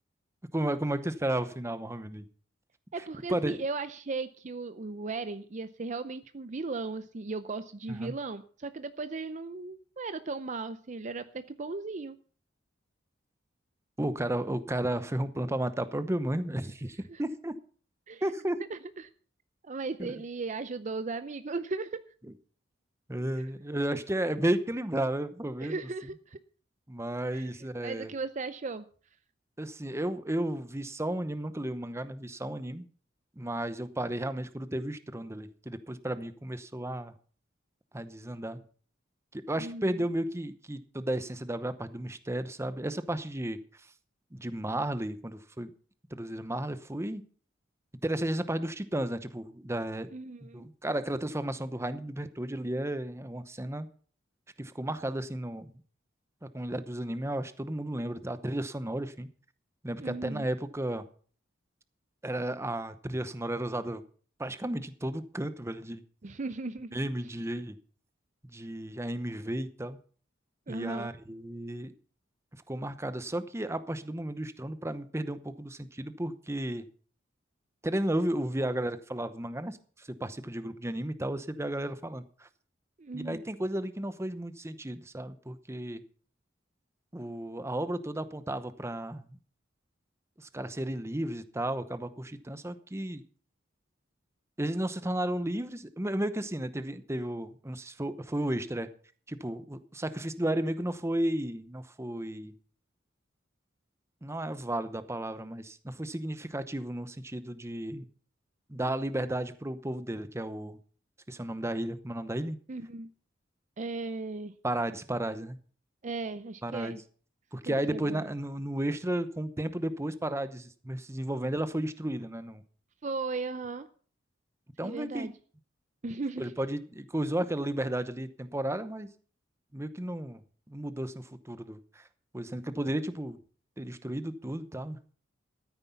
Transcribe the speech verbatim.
Como, é- como é que tu esperava o final, Mohamed aí? É porque, assim, Pare... eu achei que o, o Eren ia ser realmente um vilão, assim, e eu gosto de Aham. vilão. Só que depois ele não, não era tão mal, assim, ele era até que bonzinho. Pô, o cara, o cara fez um plano pra matar a própria mãe, velho. Mas ele ajudou os amigos. É, eu acho que é bem equilibrado, né, por ver, assim. Mas, Mas o que é, você achou? assim, eu, eu vi só um anime, nunca li o mangá, né? Vi só um anime. Mas eu parei realmente quando teve o estrondo ali. Que depois, pra mim, começou a, a desandar. Que eu acho que perdeu Hum, meio que, que toda a essência da parte do mistério, sabe? Essa parte de, de Marley, quando foi introduzida Marley, foi interessante essa parte dos titãs, né? Tipo, da, uhum. do, cara, aquela transformação do Jaime e do Bertoldi ali é, é uma cena, acho que ficou marcada assim no, na comunidade dos animes, eu acho que todo mundo lembra, tá? A trilha sonora, enfim. Lembro que até na Uhum. época era, a trilha sonora era usada praticamente em todo canto, velho, de meme, de, de A M V e tal. E Aham. aí ficou marcada. Só que a partir do momento do estrondo, pra mim, perdeu um pouco do sentido, porque, querendo ou não, eu vi a galera que falava do mangá, né? Você participa de grupo de anime e tal, você vê a galera falando. E aí Uhum. tem coisa ali que não faz muito sentido, sabe? Porque o, a obra toda apontava para os caras serem livres e tal, acabar com os titãs, só que eles não se tornaram livres, me- meio que assim, né? Teve, teve o, eu não sei se foi, foi o extra, né? Tipo, o sacrifício do Eren meio que não foi, não foi, não é válido a palavra, mas não foi significativo no sentido de dar liberdade pro povo dele, que é o, esqueci o nome da ilha, como é o nome da ilha? Uhum. É, Parades, Parades, né? é, acho que é. Parades. Porque aí Esqueci o depois, nome. na- no, no extra, com o tempo depois, Parades mesmo se desenvolvendo, ela foi destruída, né? No, Foi, aham. É então, meio que verdade. tipo, ele pode coisou aquela liberdade ali temporária, mas meio que não, não mudou assim, o futuro do coisa, sendo que eu poderia, tipo, ter destruído tudo e tal, né?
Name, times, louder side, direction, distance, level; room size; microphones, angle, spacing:
voice 1, 0.5-2.2 3.3-3.6 7.9-8.1 14.0-17.5 18.2-18.6 20.0-20.2 23.1-25.8 26.9-28.1 29.6-32.9 33.4-37.1 37.9-38.6 39.3-43.6 44.3-45.7 46.1-47.2 48.0-50.1 50.5-53.9 54.6-55.7 56.5-59.3 59.8-61.0 62.2-64.0 64.4-66.0 66.9-67.8 68.5-70.0 70.7-71.9 72.7-76.9 77.8-82.5 83.1-86.0 87.1-89.3 90.4-93.2 94.6-98.9 99.3-102.5 104.2-108.1 108.7-110.8 111.3-112.6 114.6-115.6 116.6-116.9 117.5-122.6 124.8-125.3 126.4-129.1 129.7-130.4 130.7-132.0 132.3-133.4 133.8-135.1, right 1 dB, 15° right, 0.9 m, -33 dB
voice 2, 2.9-12.2 17.1-17.2 18.1-18.2 18.7-19.1 19.6-22.0 25.6-26.4 27.3-27.5 27.8-28.8 39.6-40.0 50.1-50.7 60.0-60.5 66.2-67.0 70.7-71.1 83.0-83.4 112.7-113.1 113.8-114.5 116.0-117.0 117.7-118.2 123.0-123.9 124.8-125.3 126.0-126.5, right 3 dB, 40° right, 0.6 m, -37 dB
13.5 x 9.6 x 5.7 m
head